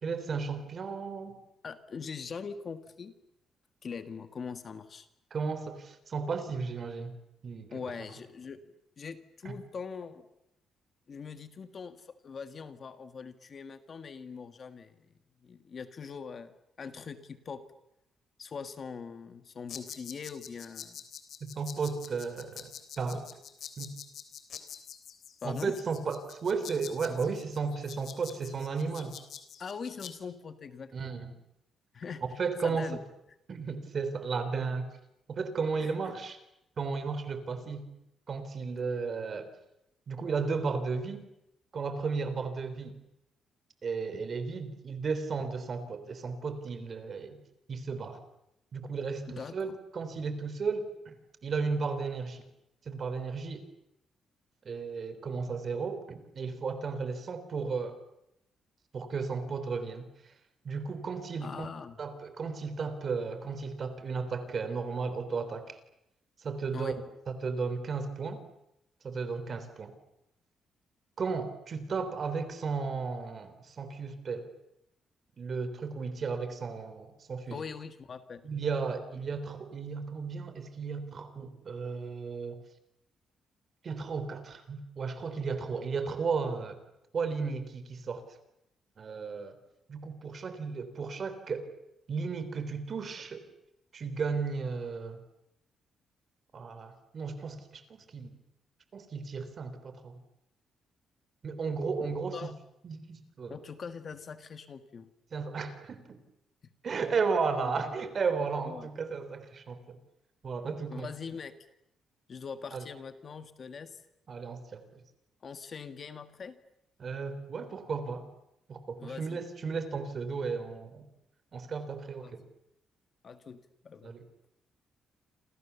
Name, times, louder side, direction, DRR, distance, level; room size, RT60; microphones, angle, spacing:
voice 1, 0.0-1.3 5.3-7.2 7.4-7.7 9.4-9.5 21.4-23.3 23.8-23.9 25.4-29.2 30.9-31.3 32.2-33.0 33.5-34.9 35.3-36.4 36.8-37.9 38.3-39.5 40.1-41.2 41.7-43.0 43.8-47.4 47.7-48.2 48.7-51.2 51.4-52.5 52.9-53.6 54.7-58.0 58.9-60.3 60.6-61.7 62.0-65.8 66.4-67.0 67.3-68.4 69.0-69.9 71.2-74.5 75.4-77.6 78.4-82.6 83.8-86.8 87.1-88.3 89.0-89.6 89.9-91.7 92.1-93.4 93.9-95.2 96.5-98.4 98.9-100.1 101.4-102.5 102.8-103.6 105.3-106.2 106.8-110.0 110.4-111.1 112.7-112.8 114.3-115.0 117.0-118.3 118.7-121.1 121.5-122.4 124.0-124.2, right 5 dB, 35° right, 11 dB, 3.6 m, -34 dB
voice 2, 1.6-3.1 3.8-5.1 7.7-10.3 11.1-15.1 15.4-17.6 18.4-21.0 25.4-25.7 29.6-31.4 31.9-32.2 32.6-33.0 35.8-35.9 49.3-49.8 61.4-62.0 66.7-67.0 77.5-78.4 102.0-102.5 103.5-105.1 108.6-108.9 110.9-111.6 112.3-114.0 115.4-116.6 119.0-119.4 122.2-122.4 123.2-124.2, left 5 dB, 35° left, 10 dB, 1.7 m, -42 dB
sound 1, 19.7-30.1, left 8 dB, 55° left, 3.6 m, -46 dB
28.5 x 28.0 x 7.1 m, 0.83 s
cardioid pair, 170°, 0 cm